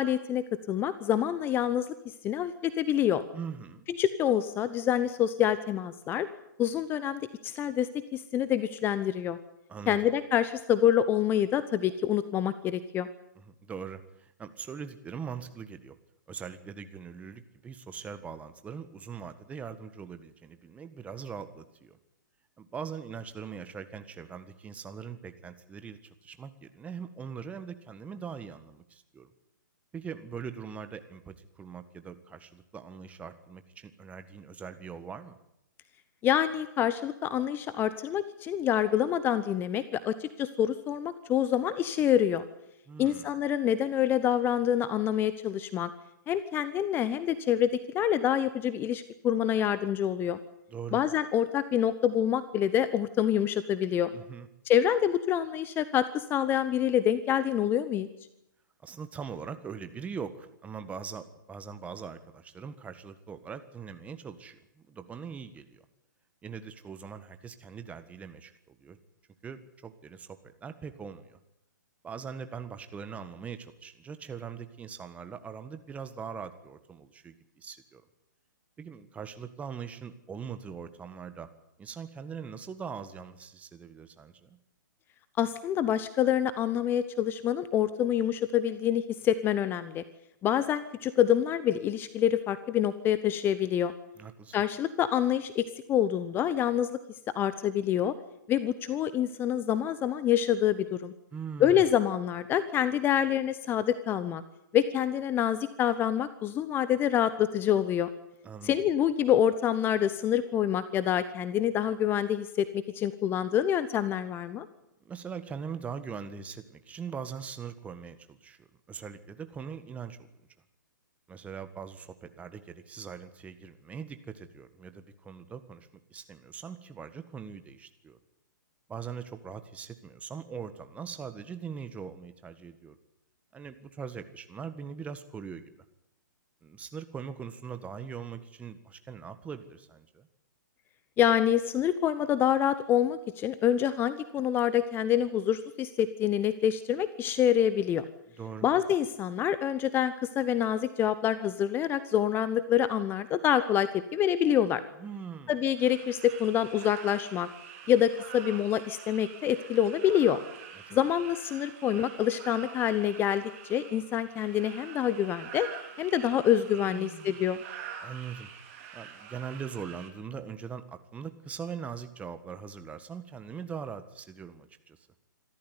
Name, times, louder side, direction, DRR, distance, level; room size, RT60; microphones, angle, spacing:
voice 1, 0.0-1.9 2.2-3.2 3.9-6.3 6.6-9.4 9.9-13.1 36.2-42.4 43.0-45.9 46.3-50.4 50.9-54.1 54.6-58.1 85.4-90.0 90.4-93.9 94.5-97.0 97.3-98.1 98.5-101.1 101.6-104.4 104.7-108.1 108.6-114.7 141.2-148.0 148.6-154.8 155.5-157.5 157.9-160.4 160.9-165.7 166.0-167.6, left 10 dB, 20° left, 14 dB, 0.9 m, -27 dB
voice 2, 3.3-3.8 9.7-10.0 13.3-16.0 16.3-22.0 22.6-29.3 29.9-35.4 42.9-43.3 50.7-51.0 54.1-54.5 58.8-65.8 66.4-69.0 69.4-71.4 72.0-78.1 78.8-81.5 81.8-84.6 94.2-94.6 101.3-101.9 108.4-108.8 115.0-120.3 121.3-128.2 128.9-133.0 133.5-135.6 136.6-140.3 148.4-148.7 155.0-155.5 160.9-161.0 166.9-167.4 168.0-168.5 168.9-175.1, right 6 dB, 15° right, 10 dB, 1.6 m, -41 dB
sound 1, 155.7-170.1, right 8 dB, 40° right, 4.2 m, -46 dB
26.0 x 13.5 x 9.6 m, 0.82 s
figure-of-eight pair, 125°, 11 cm